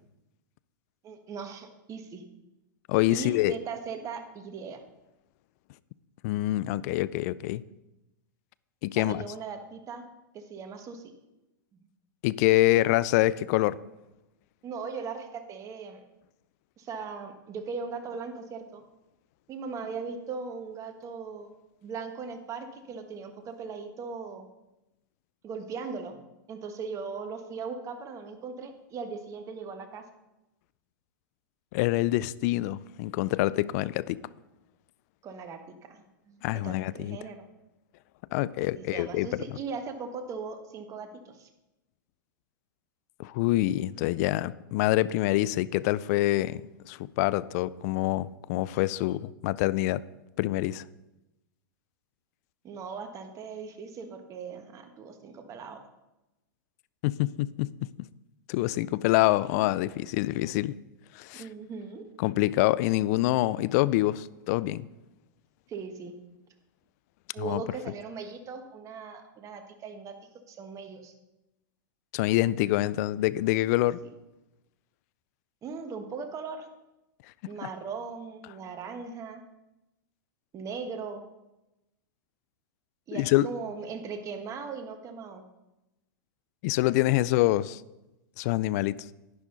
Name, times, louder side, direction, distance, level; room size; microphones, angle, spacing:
voice 1, 1.0-2.2 3.1-4.8 8.9-10.0 10.3-11.1 14.6-16.0 16.8-18.8 19.5-21.5 21.8-24.5 25.4-26.2 26.5-30.0 35.2-37.5 38.7-41.5 52.6-55.9 61.3-62.0 65.7-66.1 67.3-70.2 70.5-71.1 75.6-76.7 77.4-79.4 80.5-81.2 83.1-85.4, right 5 dB, 30° right, 1.5 m, -39 dB
voice 2, 2.9-3.5 6.2-7.6 8.8-9.2 12.2-13.8 31.7-34.2 36.4-37.2 38.3-39.3 43.2-46.6 46.9-50.0 50.4-50.8 57.0-57.9 58.5-60.7 61.1-61.4 62.2-64.8 67.4-67.6 72.1-74.0 83.1-83.5 86.6-87.8 88.4-89.0, left 16 dB, 50° left, 0.4 m, -26 dB
11.0 x 10.0 x 4.0 m
hypercardioid pair, 110°, 11 cm